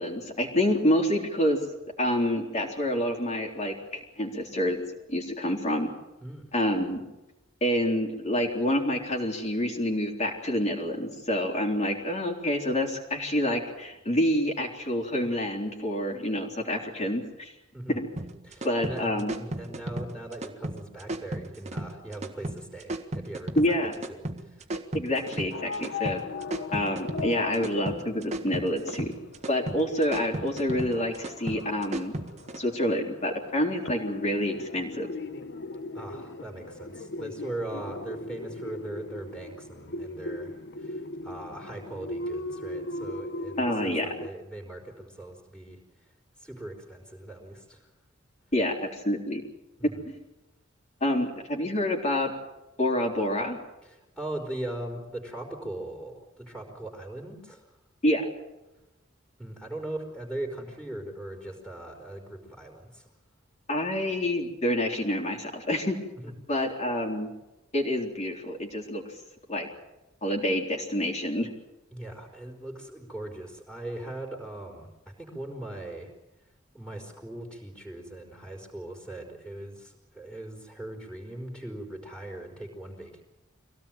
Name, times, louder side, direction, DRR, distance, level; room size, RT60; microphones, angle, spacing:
voice 1, 0.0-1.6 2.0-4.8 5.1-5.9 6.5-7.0 7.6-17.5 17.9-18.1 18.6-19.3 23.6-23.9 24.9-26.2 26.7-29.1 29.5-32.2 32.6-35.1 43.6-44.1 48.5-49.4 49.8-50.1 51.0-52.3 52.8-53.6 58.0-58.2 63.7-66.0 66.5-67.3 67.7-69.0 69.5-69.7 70.2-71.5, left 1 dB, 35° left, 1 dB, 3.8 m, -27 dB
sound 1, 18.2-32.6, right 1 dB, 35° right, 1.6 m, -35 dB
voice 2, 18.4-23.8 24.1-24.7 35.9-45.8 46.4-47.9 49.8-50.0 53.8-57.7 59.4-63.1 66.2-66.7 71.9-76.1 76.7-83.2, right 1 dB, ahead, -1 dB, 4.2 m, -40 dB
sound 2, 25.5-44.3, left 2 dB, 55° left, 1.1 m, -39 dB
24.5 x 17.5 x 9.1 m, 1.0 s
head